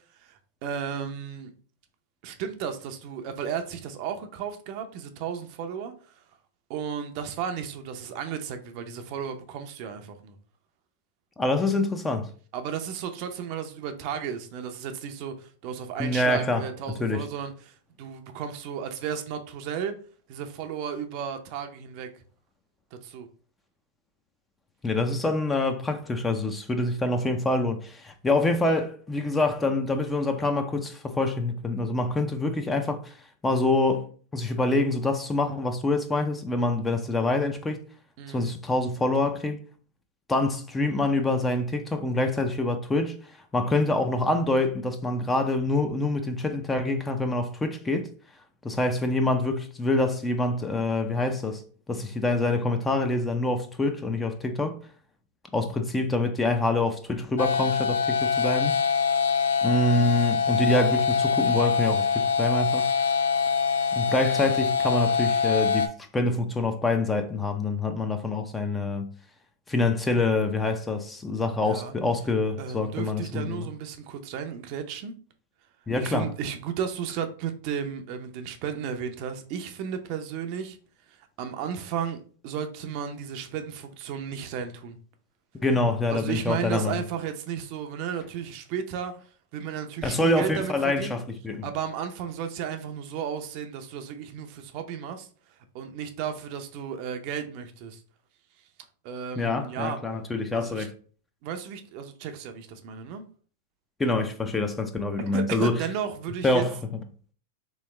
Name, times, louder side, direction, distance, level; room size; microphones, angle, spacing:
voice 1, 0.1-1.5 2.2-6.2 6.7-10.3 12.5-19.9 20.3-22.1 22.9-23.3 38.2-38.5 71.6-71.9 72.6-75.1 76.0-80.8 81.1-82.2 82.4-85.0 86.1-89.2 89.5-91.2 91.6-95.3 95.7-98.0 99.0-100.0 100.5-100.9 101.4-103.2 105.3-106.6, right 8 dB, 50° right, 0.6 m, -34 dB
voice 2, 11.4-12.3 16.0-16.6 17.0-17.3 24.8-33.1 33.4-37.8 38.3-39.6 40.3-43.1 43.5-48.1 48.6-51.6 51.9-54.8 55.5-58.7 59.6-62.8 63.9-69.1 69.7-73.7 75.9-76.3 85.6-86.9 90.0-91.7 99.4-100.9 104.0-105.8 106.4-106.8, left 2 dB, 15° left, 0.5 m, -26 dB
sound 1, 57.4-65.9, left 6 dB, 75° left, 0.5 m, -24 dB
3.4 x 3.1 x 3.2 m
hypercardioid pair, 105°, 0 cm